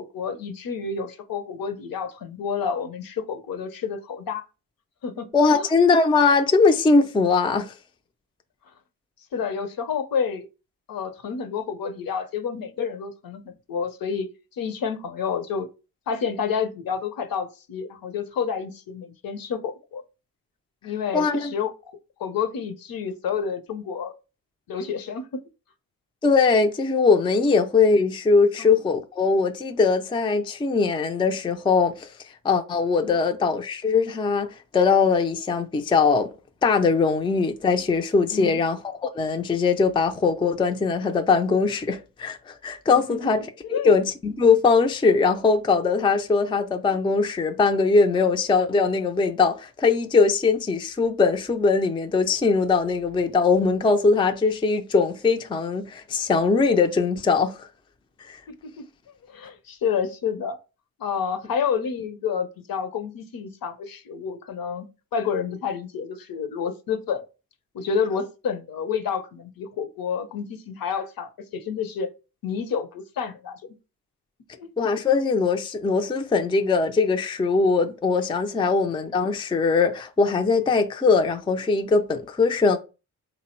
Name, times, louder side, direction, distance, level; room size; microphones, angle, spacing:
voice 1, 0.0-4.4 5.0-5.7 9.3-10.5 10.9-14.3 14.6-15.7 16.1-20.0 20.8-21.7 22.2-24.1 24.7-25.4 28.6-28.7 33.0-33.1 38.3-38.6 43.6-43.9 58.6-58.8 59.3-60.6 61.0-67.2 67.7-72.1 72.4-73.7 74.5-74.7, left 6 dB, 65° left, 0.7 m, -29 dB
voice 2, 5.3-7.7 21.1-21.5 26.2-32.1 32.4-34.5 34.7-36.3 36.6-43.4 43.7-57.7 58.3-58.4 74.8-82.8, left 4 dB, 15° left, 0.3 m, -21 dB
3.5 x 2.0 x 4.3 m
cardioid pair, 75°, 38 cm